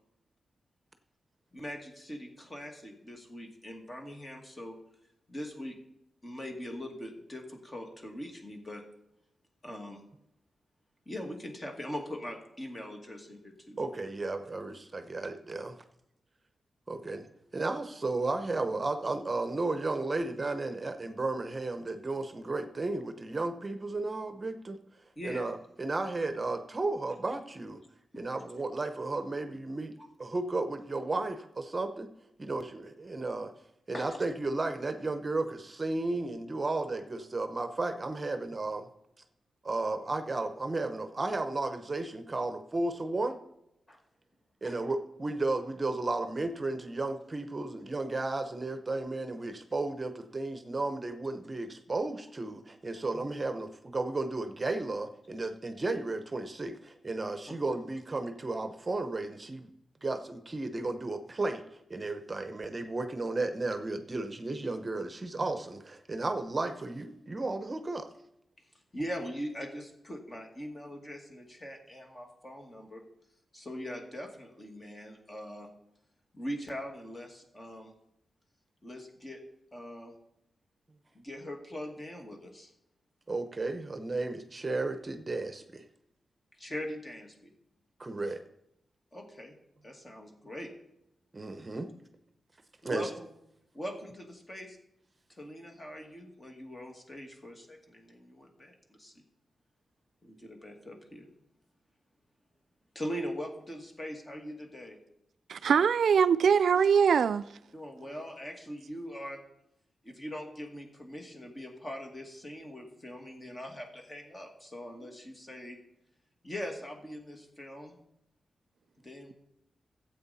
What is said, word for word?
Magic City Classic this week in Birmingham, so this week may be a little bit difficult to reach me, but um, yeah, we can tap in. I'm gonna put my email address in here too. Okay, yeah, I, I, I got it down. Okay, and also I have a, I, I, I know a young lady down there in, in Birmingham that's doing some great things with the young peoples and all, Victor. Yeah. And uh, and I had uh, told her about you, and I would like for her maybe meet, hook up with your wife or something, you know. She, and uh, and I think you'll like it. That young girl could sing and do all that good stuff. Matter of fact, I'm having uh, uh, I got, a, I'm having, a, I have an organization called the Force of One. And uh, we do we does a lot of mentoring to young peoples and young guys and everything, man. And we expose them to things normally they wouldn't be exposed to. And so I'm having a, we're going to do a gala in the, in January twenty-sixth, and uh, she's going to be coming to our fundraising. She got some kids. They're going to do a play and everything, man. They're working on that now, real diligent. This young girl, she's awesome, and I would like for you you all to hook up. Yeah, well, you, I just put my email address in the chat and my phone number. So yeah, definitely, man. Uh, reach out and let's um, let's get uh, get her plugged in with us. Okay, her name is Charity Dansby. Charity Dansby. Correct. Okay, that sounds great. Mm-hmm. Welcome, welcome to the space, Talina. How are you? Well, you were on stage for a second and then you went back. Let's see. Let me get her back up here. Talina, welcome to the space. How are you today? Hi, I'm good. How are you? Doing well. Actually, you are, if you don't give me permission to be a part of this scene we're filming, then I'll have to hang up. So unless you say, yes, I'll be in this film, then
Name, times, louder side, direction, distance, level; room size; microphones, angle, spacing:
voice 1, 1.5-4.8 5.3-5.8 6.2-8.8 9.6-10.0 11.1-13.8 25.2-25.5 28.1-28.3 33.9-34.2 43.9-44.0 44.6-44.8 57.5-57.6 68.9-73.0 73.5-75.7 76.3-77.9 78.8-79.4 79.7-80.1 81.1-82.7 86.6-87.5 89.1-89.6 89.8-90.7 92.8-93.3 93.7-94.8 95.4-99.1 100.2-101.3 102.9-105.0 107.7-109.4 110.0-115.8 116.4-118.0 119.0-119.3, equal, 25° left, 2.1 m, -41 dB
voice 2, 13.8-15.8 16.9-17.3 17.5-24.8 25.2-27.8 28.2-29.9 30.2-32.1 32.4-33.5 33.9-38.9 39.6-43.4 44.6-59.7 60.0-68.1 83.3-85.8 88.0-88.4 91.3-91.9 92.8-93.1, right 2 dB, 30° right, 0.9 m, -34 dB
voice 3, 105.5-107.4, right 7 dB, 75° right, 0.3 m, -23 dB
14.0 x 8.0 x 4.2 m
wide cardioid pair, 100°, 0 cm